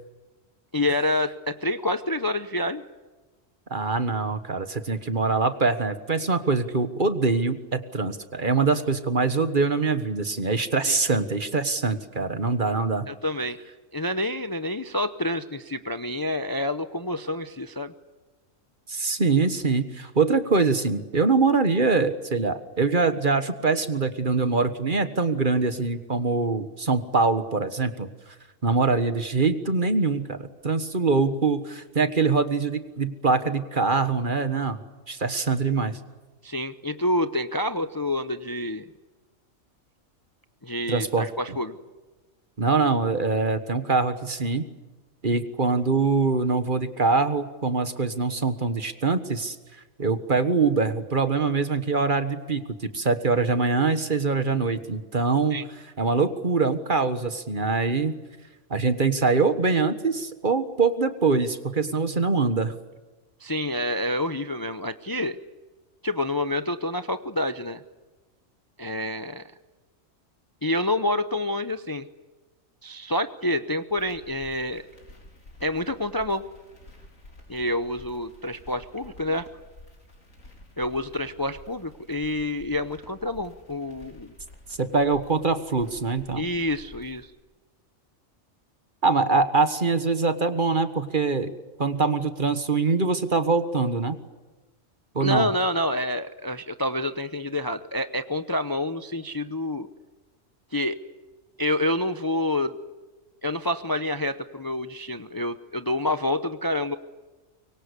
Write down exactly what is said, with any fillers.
E era é três, quase três horas de viagem. Ah, não, cara, você tinha que morar lá perto, né? Pensa uma coisa que eu odeio é trânsito, cara. É uma das coisas que eu mais odeio na minha vida, assim. É estressante, é estressante, cara. Não dá, não dá. Eu também. E não é nem, não é nem só o trânsito em si, pra mim é, é a locomoção em si, sabe? Sim, sim. Outra coisa, assim, eu não moraria, sei lá, eu já, já acho péssimo daqui de onde eu moro, que nem é tão grande assim como São Paulo, por exemplo. Não moraria de jeito nenhum, cara. Trânsito louco, tem aquele rodízio de, de placa de carro, né? Não, estressante demais. Sim. E tu tem carro ou tu anda de, de Transporte. transporte público? Não, não, é, tem um carro aqui sim. E quando não vou de carro, como as coisas não são tão distantes, eu pego o Uber. O problema mesmo aqui é o horário de pico, tipo sete horas da manhã e seis horas da noite. Então, Sim. é uma loucura, é um caos, assim. Aí a gente tem que sair ou bem antes ou pouco depois, porque senão você não anda. Sim, é, é horrível mesmo. Aqui, tipo, no momento eu tô na faculdade, né? É, e eu não moro tão longe assim. Só que tem um porém, é, é muita contramão. E eu uso transporte público, né? Eu uso transporte público e, e é muito contramão. O... Você pega o contrafluxo, né? Então. Isso, isso. Ah, mas a- assim às vezes é até bom, né? Porque quando tá muito trânsito indo, você tá voltando, né? Ou Não, não? não, não. É, eu, acho- eu- talvez eu tenha entendido errado. É, é contramão no sentido que eu, eu não vou. Eu não faço uma linha reta pro meu destino. Eu, eu dou uma volta do caramba.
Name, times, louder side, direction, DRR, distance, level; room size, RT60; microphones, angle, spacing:
voice 1, 0.7-2.8 10.9-11.0 13.1-13.6 13.9-17.9 36.4-38.8 40.6-41.8 55.5-55.7 63.4-65.4 66.0-67.8 68.8-69.4 70.6-72.0 72.8-74.8 75.6-76.4 77.5-79.5 80.8-84.3 86.3-87.3 95.2-99.9 100.7-101.0 101.6-102.8 103.4-107.0, left 1 dB, 20° left, 10 dB, 0.7 m, -28 dB
voice 2, 3.7-13.1 18.9-28.1 28.6-34.8 35.1-36.0 40.9-41.6 42.6-44.6 45.2-49.5 50.0-55.7 56.0-58.1 58.7-62.7 84.8-86.5 89.0-91.5 91.8-94.2 95.1-95.5, right 4 dB, 40° right, 10 dB, 1.6 m, -24 dB
sound 1, 74.0-87.2, left 2 dB, 90° left, 4.9 m, -50 dB
24.5 x 23.5 x 8.3 m, 1.2 s
omnidirectional pair, 1.4 m